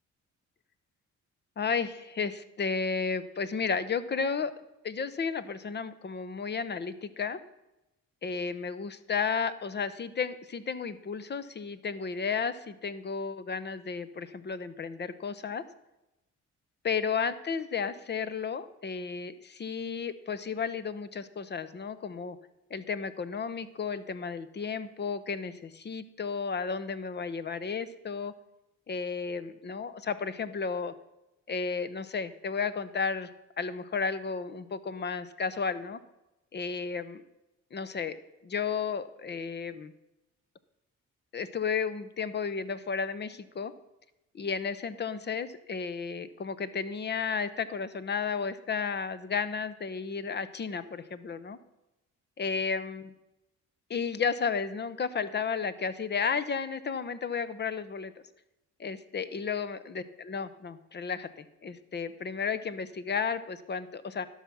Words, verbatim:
Ay, este, pues mira, yo creo yo soy una persona como muy analítica, eh, me gusta, o sea, sí ten sí tengo impulsos, sí tengo ideas, sí tengo ganas de, por ejemplo, de emprender cosas, pero antes de hacerlo, eh, sí, pues sí valido muchas cosas, ¿no? Como el tema económico, el tema del tiempo, qué necesito, a dónde me va a llevar esto, em, ¿no? O sea, por ejemplo, eh, no sé, te voy a contar a lo mejor algo un poco más casual, ¿no? Em, no sé, yo, em estuve un tiempo viviendo fuera de México, y en ese entonces, eh, como que tenía esta corazonada o estas ganas de ir a China, por ejemplo, ¿no? Em, y ya sabes, nunca faltaba la que así de: "Ay, ya en este momento voy a comprar los boletos". Este, y luego me decía: "No, no, relájate, este, primero hay que investigar, pues, cuánto", o sea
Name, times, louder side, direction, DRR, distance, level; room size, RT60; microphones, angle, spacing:
voice 1, 1.6-4.5 4.8-7.4 8.2-15.6 16.8-22.4 22.7-28.3 28.9-30.9 31.5-36.0 36.5-37.2 37.7-38.2 38.4-39.9 41.3-43.7 44.3-51.6 52.4-53.1 53.9-58.1 58.8-64.3, left 5 dB, 35° left, 14 dB, 0.8 m, -33 dB
12.0 x 5.7 x 6.1 m, 0.94 s
cardioid pair, 90°, 30 cm